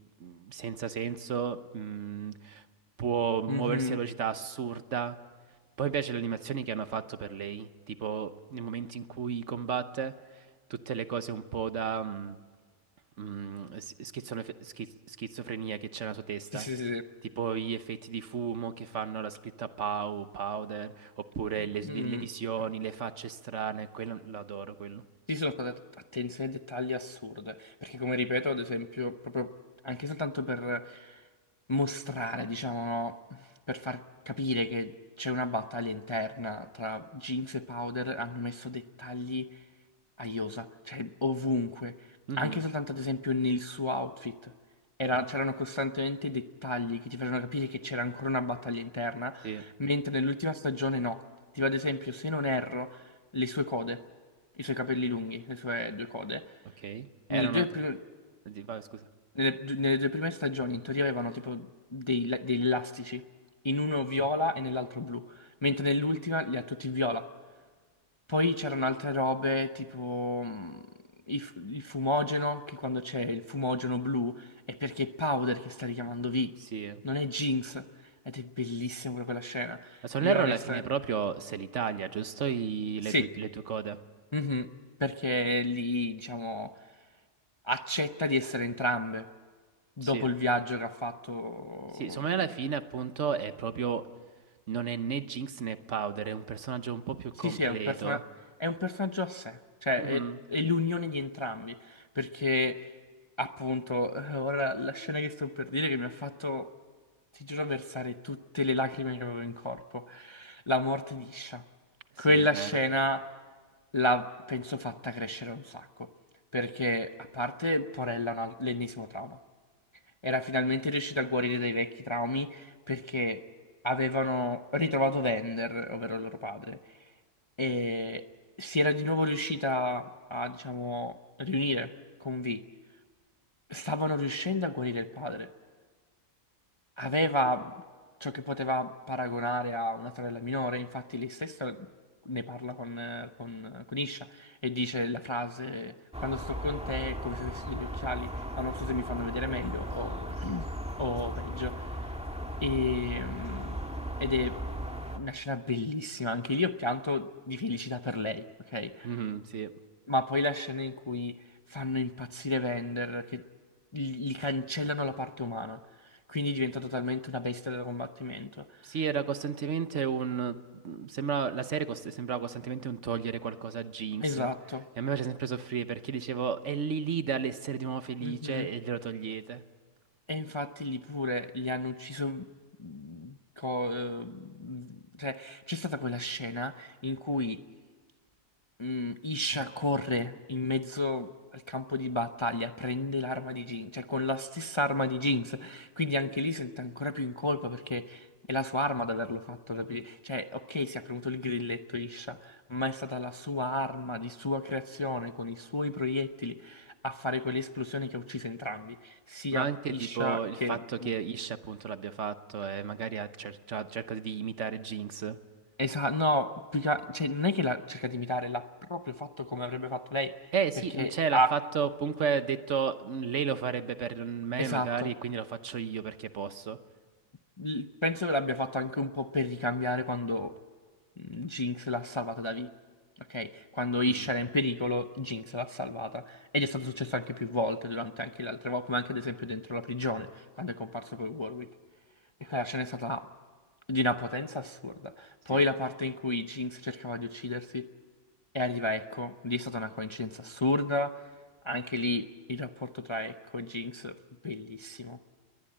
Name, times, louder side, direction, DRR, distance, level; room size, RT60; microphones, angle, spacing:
voice 1, 0.2-2.6 3.0-5.2 5.8-10.4 10.7-12.4 13.2-16.7 17.4-25.0 42.3-42.6 49.4-49.6 56.8-57.7 58.4-59.1 76.7-77.0 80.0-84.0 90.0-90.3 91.9-94.0 94.7-98.2 100.0-100.4 112.2-112.7 159.0-159.7 168.8-170.6 170.8-174.5 175.0-179.6 209.5-215.4 220.5-226.8 234.0-234.2 245.5-245.6, right 7 dB, 65° right, 11 dB, 1.3 m, -33 dB
voice 2, 3.5-4.0 16.5-17.0 21.8-22.2 25.3-25.8 26.1-29.5 29.8-31.2 31.7-34.9 35.2-39.5 40.2-41.9 42.4-44.5 45.0-51.2 51.5-53.0 53.3-54.0 54.6-56.4 57.3-58.0 59.3-61.7 61.9-63.2 63.6-67.2 68.3-70.8 71.3-76.5 77.0-77.8 78.3-80.8 83.0-83.2 84.3-84.7 85.0-86.7 87.7-89.2 90.0-92.2 97.4-98.2 98.6-100.2 100.5-102.8 103.4-106.7 107.3-111.6 112.2-113.2 113.9-116.1 116.5-119.4 120.2-123.4 123.8-126.8 127.6-128.2 128.6-131.9 132.2-132.6 133.7-135.5 137.0-137.7 138.2-141.9 142.3-148.3 148.6-150.7 151.0-151.9 152.6-153.8 154.2-154.5 155.1-159.1 160.1-161.4 161.7-163.4 163.9-165.8 166.3-168.9 174.2-174.8 178.2-178.7 180.3-182.4 182.8-187.6 188.8-211.1 215.8-218.6 218.9-220.5 220.9-221.5 224.6-225.1 227.6-230.5 231.2-232.7 233.2-241.7 242.4-243.2 243.9-247.9 248.5-251.2 251.6-254.1 254.4-255.2, left 2 dB, 30° left, 8 dB, 0.6 m, -31 dB
Woodland-Birds-Propelled-Airliner, 146.1-155.2, equal, 5° right, 1.6 m, -37 dB
22.0 x 19.5 x 8.8 m, 1.5 s
omnidirectional pair, 1.4 m